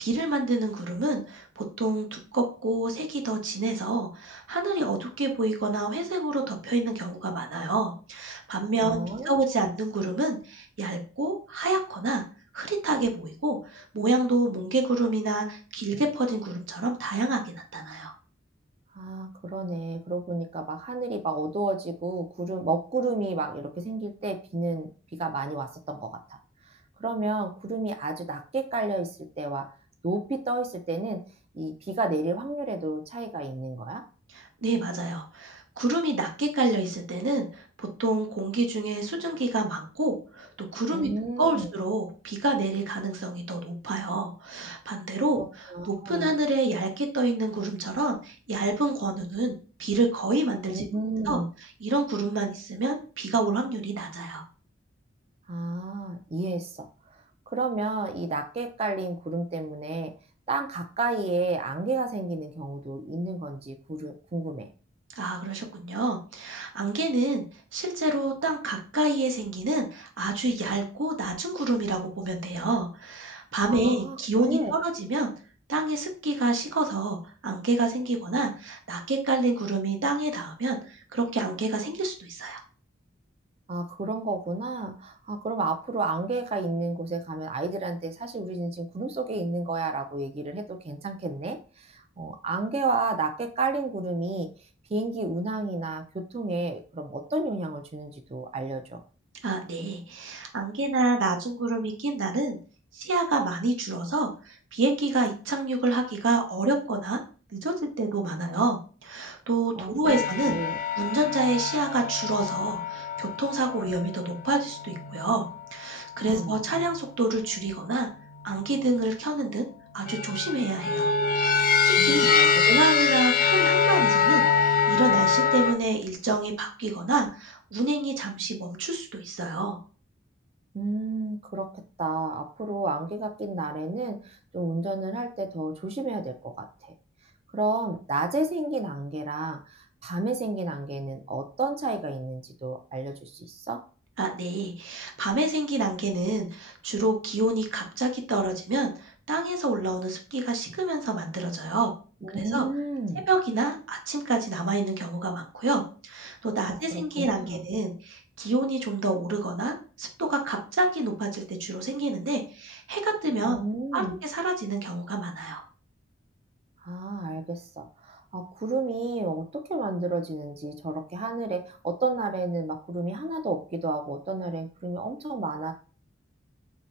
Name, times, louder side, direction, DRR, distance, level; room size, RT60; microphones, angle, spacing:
voice 1, 0.0-12.2 12.5-18.1 34.3-41.1 41.4-50.9 51.3-51.4 51.8-54.4 65.2-67.4 67.7-75.3 75.7-77.2 77.4-82.6 99.4-102.6 102.9-107.2 107.5-110.6 111.0-115.4 115.7-118.1 118.4-119.7 119.9-121.1 121.4-122.3 122.7-129.8 144.2-151.9 152.4-152.6 153.3-163.6 163.9-165.6, right 2 dB, 80° right, 4 dB, 0.7 m, -28 dB
voice 2, 8.8-9.4 18.9-24.9 25.2-26.2 27.0-29.1 29.4-29.7 30.0-31.2 31.5-34.0 40.9-41.7 45.3-46.3 50.7-51.5 55.5-56.9 57.5-60.1 60.5-64.7 73.7-74.7 83.7-94.5 94.9-99.0 109.8-110.2 110.5-110.8 116.2-116.8 122.0-122.7 130.7-136.9 137.5-143.8 152.2-153.2 156.6-157.7 163.4-164.1 166.8-175.7, right 2 dB, 30° right, 7 dB, 0.4 m, -31 dB
sound 1, 110.1-115.6 116.2-117.1 118.3-119.0 120.0-125.7, left 6 dB, 45° left, 0.3 m, -24 dB
3.3 x 2.7 x 3.1 m, 0.38 s
head